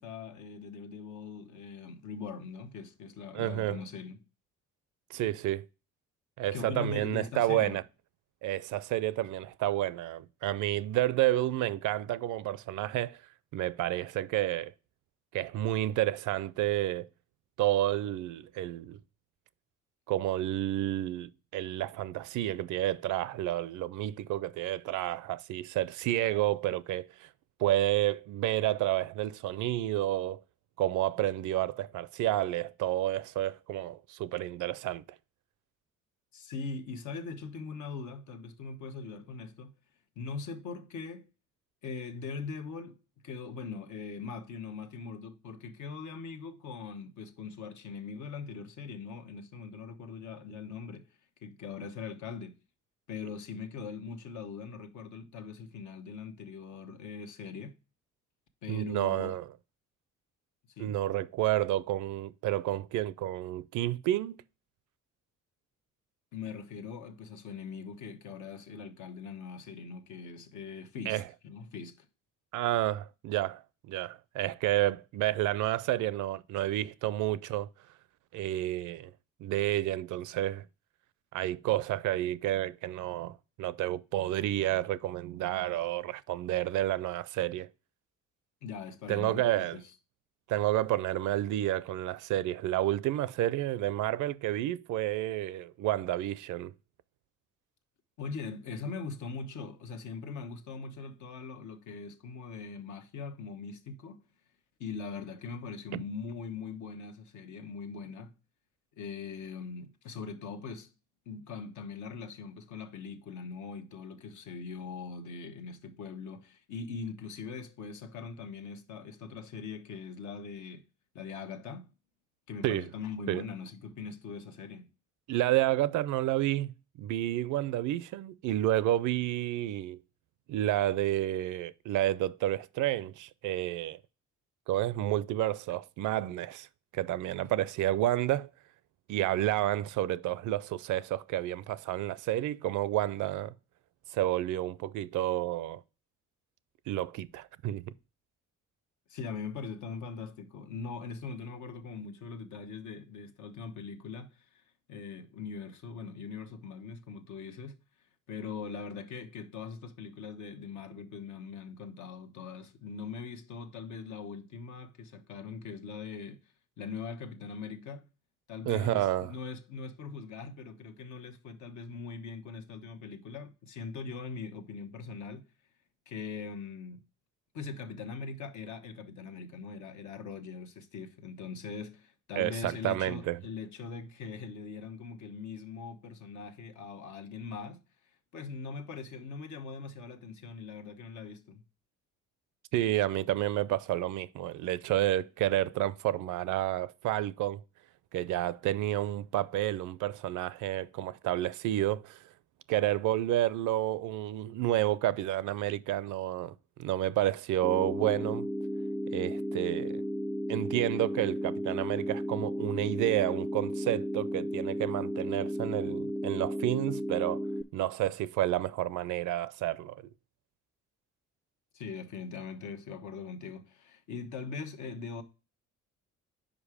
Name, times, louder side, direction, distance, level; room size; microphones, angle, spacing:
voice 1, 0.0-4.2 6.5-7.8 36.3-39.7 40.2-41.3 41.8-43.0 43.2-51.1 51.4-52.6 53.1-57.7 58.6-59.4 60.8-60.9 66.3-72.1 88.6-89.9 98.2-104.2 104.8-108.3 109.0-110.9 111.3-120.9 121.1-121.9 122.5-124.9 149.1-154.6 154.9-157.8 158.3-166.4 166.8-168.1 168.5-175.4 176.1-177.0 177.5-187.8 188.3-191.6 221.7-225.2, left 5 dB, 75° left, 1.1 m, -41 dB
voice 2, 3.3-3.8 5.1-5.7 6.4-7.8 8.4-13.2 13.5-14.7 15.3-17.1 17.6-19.0 20.1-27.3 27.6-30.4 30.8-35.0 58.7-59.5 60.8-64.4 71.1-71.2 72.5-77.7 78.3-79.1 79.4-80.6 81.3-87.7 89.1-89.8 90.5-96.7 105.9-106.0 122.6-122.9 123.3-123.4 125.3-126.7 127.0-130.0 130.5-134.0 134.7-136.7 136.9-138.5 139.1-143.5 144.1-145.8 146.9-147.9 168.7-169.3 182.3-183.4 192.7-197.6 198.1-202.2 202.7-208.5 209.1-210.0 210.5-217.4 217.7-220.0, right 14 dB, 80° right, 0.5 m, -30 dB
sound 1, 207.6-217.6, equal, ahead, 0.4 m, -34 dB
5.2 x 5.0 x 4.8 m
cardioid pair, 90°, 30 cm